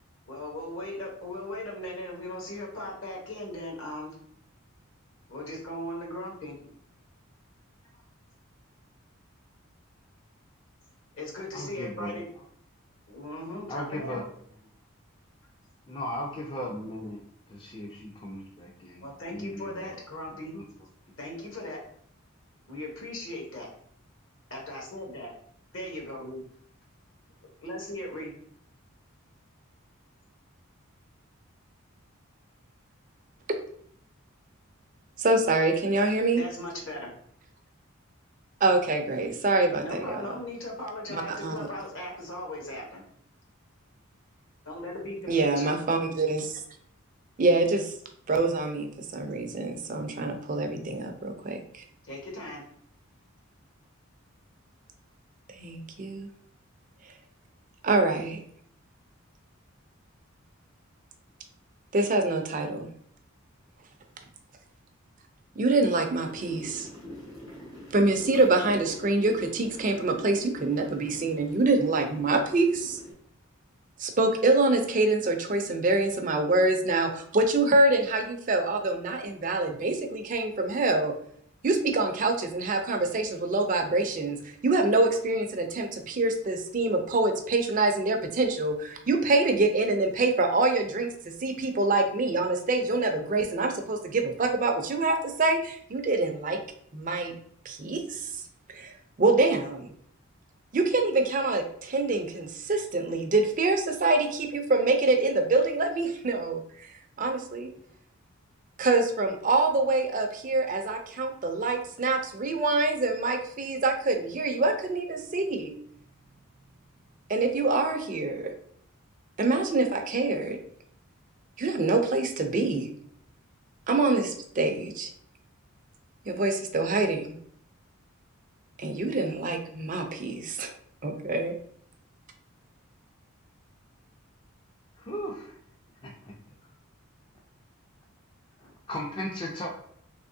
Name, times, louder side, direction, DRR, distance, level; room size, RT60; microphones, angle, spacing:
voice 1, 0.3-4.1 5.3-6.7 11.1-12.3 13.1-14.2 19.0-20.5 21.2-21.8 22.7-23.7 24.5-25.3 25.7-26.4 27.6-28.3 36.4-37.1 39.7-43.0 44.6-45.7 52.0-52.6, left 1 dB, 60° left, -2 dB, 1.0 m, -38 dB
voice 2, 11.5-12.2 13.7-14.2 15.9-17.2 17.5-20.0 20.3-20.6 135.0-135.6 136.0-136.3 138.6-139.7, left 1 dB, 25° left, -1 dB, 0.4 m, -37 dB
voice 3, 35.2-36.4 38.6-40.2 41.3-41.5 45.3-46.6 47.4-47.9 48.3-48.9 49.1-51.8 55.5-56.3 57.8-58.4 61.9-62.9 65.6-66.9 67.9-73.0 74.0-81.1 81.6-91.1 91.4-96.6 96.9-97.4 97.7-98.4 98.7-98.9 99.2-99.9 100.7-106.9 107.2-107.7 108.8-115.7 117.3-118.5 119.4-120.6 121.6-122.9 123.9-125.1 126.3-127.3 128.8-130.7 131.0-131.5, right 2 dB, 40° right, 5 dB, 0.4 m, -25 dB
sound 1, 66.2-73.1, equal, 80° left, 1.5 m, -44 dB
3.4 x 2.9 x 2.6 m, 0.64 s
head